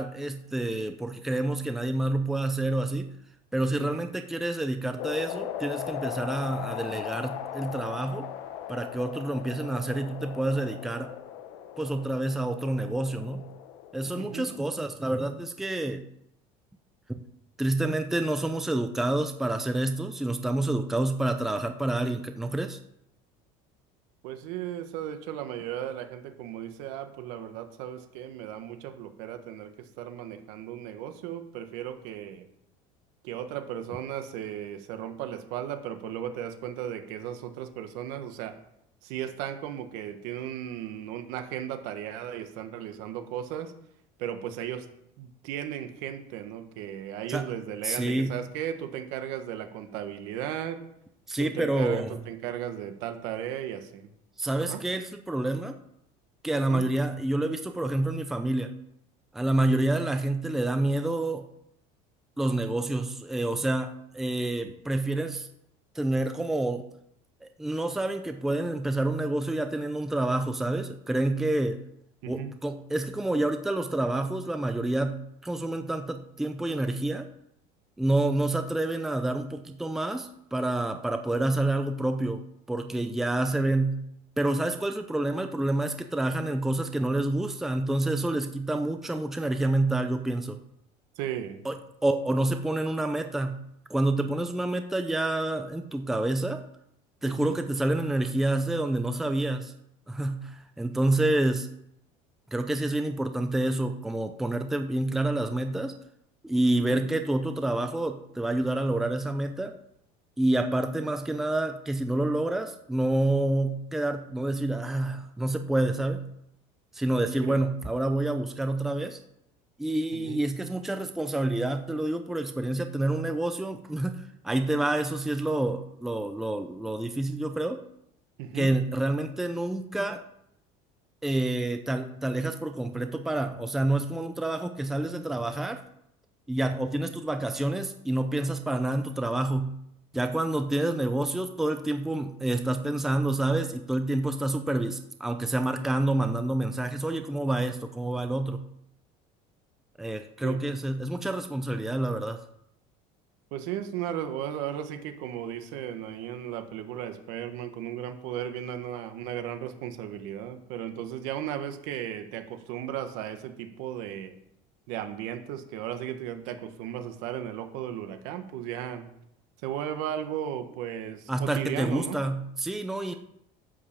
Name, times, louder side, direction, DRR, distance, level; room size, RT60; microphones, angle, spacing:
voice 1, 0.0-3.1 3.5-8.3 8.7-11.1 11.8-13.4 13.9-16.1 17.6-22.8 47.3-47.5 47.8-48.4 51.3-52.2 54.4-55.7 56.4-58.7 59.3-61.5 62.4-65.5 66.0-66.9 67.4-71.8 72.3-77.3 78.0-82.4 82.7-84.0 84.4-90.6 91.6-91.8 92.0-93.6 93.9-96.6 97.2-99.7 100.1-101.7 102.5-105.9 106.4-109.7 110.4-116.3 116.9-119.2 119.8-127.8 128.5-130.2 131.2-135.8 136.5-139.8 140.1-148.6 150.0-152.4 171.3-173.1, right 1 dB, ahead, 7 dB, 0.5 m, -28 dB
sound 1, 5.0-14.8, left 10 dB, 75° left, 0.9 m, -38 dB
voice 2, 24.2-32.5 33.2-38.5 39.0-43.7 44.2-44.9 45.2-50.8 51.4-54.1 54.6-54.8 56.6-56.8 59.7-59.8 72.2-72.6 91.2-91.7 97.2-97.5 106.7-107.0 117.5-117.6 120.1-120.4 128.4-128.7 150.4-150.6 153.5-164.4 164.9-169.1 169.6-172.2, right 10 dB, 75° right, 8 dB, 1.4 m, -36 dB
11.5 x 5.5 x 7.3 m, 0.76 s
cardioid pair, 170°, 16 cm